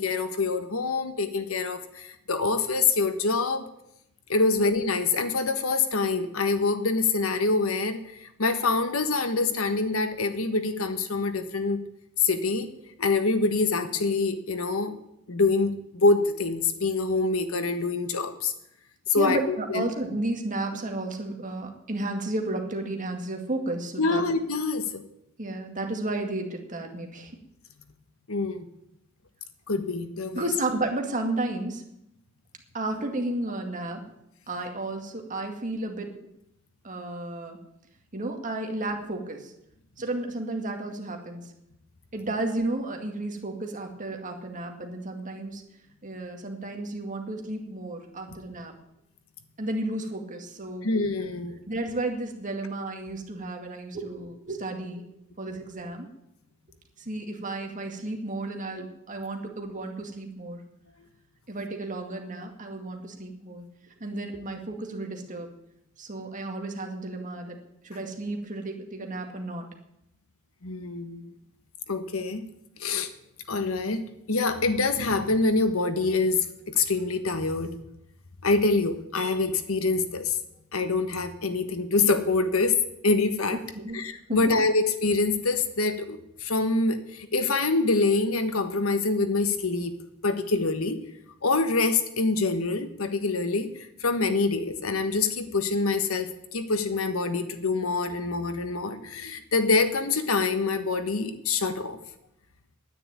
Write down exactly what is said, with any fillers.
care of your home, taking care of the office, your job. It was very nice. And for the first time, I worked in a scenario where my founders are understanding that everybody comes from a different city and everybody is actually, you know, doing both the things, being a homemaker and doing jobs. So Yeah, I, but uh, also these naps are also uh, enhances your productivity, enhances your focus. So yeah, that it does. yeah, that is why they did that maybe. Mm, could be. There Because was. some, but but sometimes after taking a nap, I also I feel a bit, uh, you know, I lack focus. So then sometimes that also happens. It does, you know, uh, increase focus after after nap, but then sometimes uh, sometimes you want to sleep more after a nap, and then you lose focus. So Hmm. that's why this dilemma I used to have when I used to study for this exam. See, if I if I sleep more, then I'll I want to I would want to sleep more. If I take a longer nap, I would want to sleep more, and then my focus will be disturbed. So I always have a dilemma that should I sleep, should I take take a nap or not? Hmm. Okay. All right. Yeah, it does happen when your body is extremely tired. I tell you, I have experienced this. I don't have anything to support this, any fact, but I have experienced this that from if I am delaying and compromising with my sleep, particularly, or rest in general, particularly from many days, and I'm just keep pushing myself, keep pushing my body to do more and more and more, that there comes a time my body shut off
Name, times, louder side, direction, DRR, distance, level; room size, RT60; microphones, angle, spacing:
voice 1, 0.0-3.7 4.3-11.8 12.2-12.7 13.0-15.0 15.3-18.5 19.1-19.8 24.0-25.0 28.3-28.7 29.7-30.5 50.8-51.6 70.6-71.3 71.9-72.4 72.8-73.1 73.5-74.0 74.3-77.7 78.4-80.4 80.7-83.6 83.9-89.9 90.2-91.0 91.4-93.7 94.0-102.0, left 3 dB, 90° left, 9 dB, 1.3 m, -25 dB
voice 2, 19.1-24.2 25.4-27.3 30.3-31.8 32.7-34.0 34.5-36.1 36.8-37.6 38.1-39.5 40.0-41.4 42.1-45.6 46.0-48.7 49.6-50.9 51.7-55.0 55.4-56.1 57.1-60.6 61.5-63.6 64.0-65.5 66.0-67.6 67.8-69.7 83.8-84.0 84.3-84.6, right 2 dB, 40° right, 3 dB, 2.1 m, -32 dB
9.8 x 9.8 x 9.5 m, 0.81 s
head